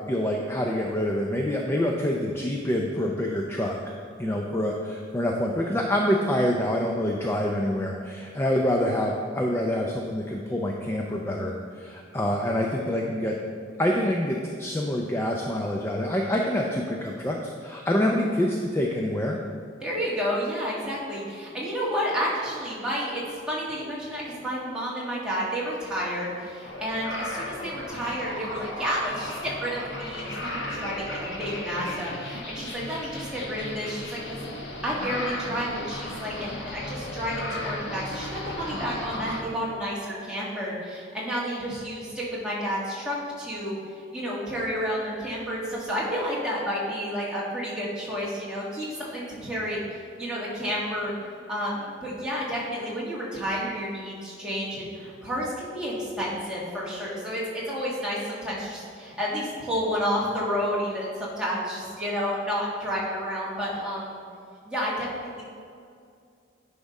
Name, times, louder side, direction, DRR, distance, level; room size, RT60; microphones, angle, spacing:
voice 1, 0.1-3.8 4.2-13.4 13.8-19.4, left 1 dB, 15° left, 0 dB, 0.4 m, -26 dB
voice 2, 19.8-43.8 44.1-51.1 51.5-64.2 64.6-65.4, equal, 5° right, -7 dB, 1.7 m, -30 dB
sound 1, 26.6-39.4, left 1 dB, 65° left, 1.1 m, -35 dB
10.0 x 3.5 x 5.3 m, 2.3 s
head